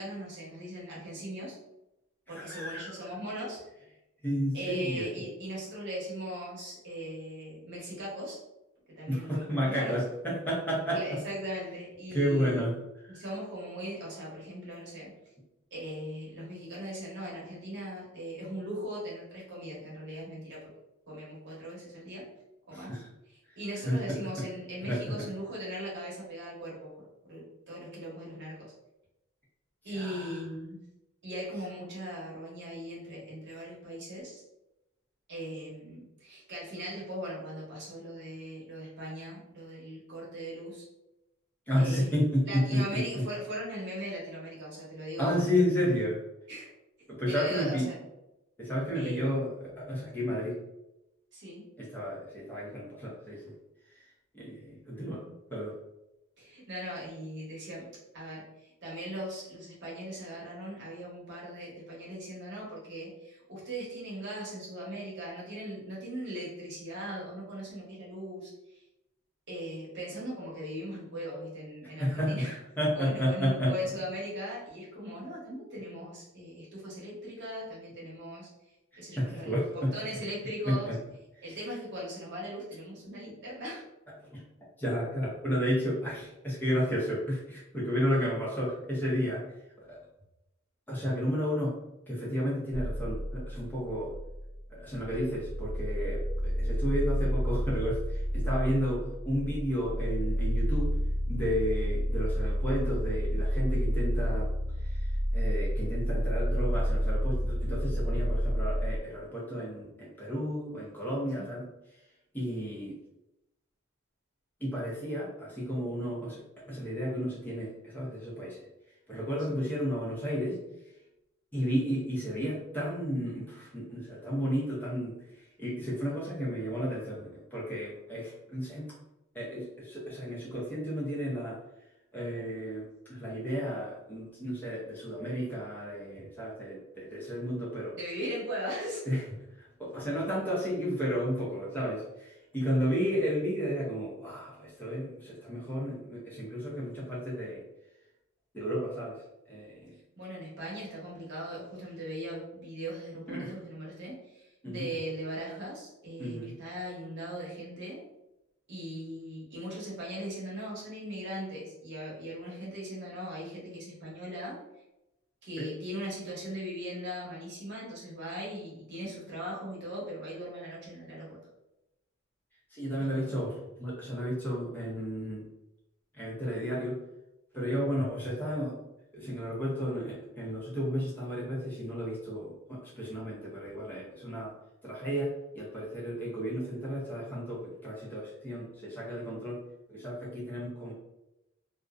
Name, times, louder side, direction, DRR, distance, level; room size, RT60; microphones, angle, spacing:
voice 1, 0.0-1.6 2.3-3.6 4.5-8.4 8.9-10.0 10.9-12.6 13.1-15.1 15.7-20.7 21.1-22.2 22.7-23.0 23.3-28.7 29.8-30.8 31.2-34.4 35.3-40.9 41.7-42.2 42.5-45.4 46.5-46.7 47.3-48.0 48.9-49.3 51.3-51.7 56.4-57.9 58.1-68.8 69.5-72.6 72.9-78.5 79.0-80.9 81.4-83.8 111.4-111.5 119.5-119.6 138.0-139.1 150.2-158.0 158.7-164.6 165.4-171.4 173.0-173.3, equal, 55° right, -5 dB, 0.9 m, -39 dB
voice 2, 2.3-2.9 4.2-5.3 9.1-11.2 12.1-12.7 13.0-13.2 22.7-23.1 23.5-23.6 23.8-24.2 24.8-25.0 29.8-30.4 41.7-43.0 45.2-46.2 47.1-47.9 48.6-50.6 51.8-53.5 53.9-54.0 54.3-55.2 55.5-55.7 71.8-73.7 79.2-79.9 80.7-80.9 84.2-84.5 84.8-89.4 89.8-90.0 90.9-91.8 92.1-94.1 94.7-100.9 101.3-104.5 104.8-111.6 111.9-112.0 112.3-112.9 114.6-116.4 116.7-118.7 119.1-120.6 121.5-129.0 129.3-131.6 132.1-138.0 139.1-139.2 139.6-147.6 148.5-149.9 153.3-153.5 154.6-154.9 156.2-156.6 165.6-165.7 172.7-175.5 176.1-177.0 177.5-178.8 179.1-184.5 184.8-189.6 189.9-190.9, equal, 10° left, -6 dB, 0.6 m, -32 dB
sound 1, 92.7-109.0, equal, 85° left, 0.6 m, -30 dB
2.4 x 2.1 x 2.4 m, 0.91 s
head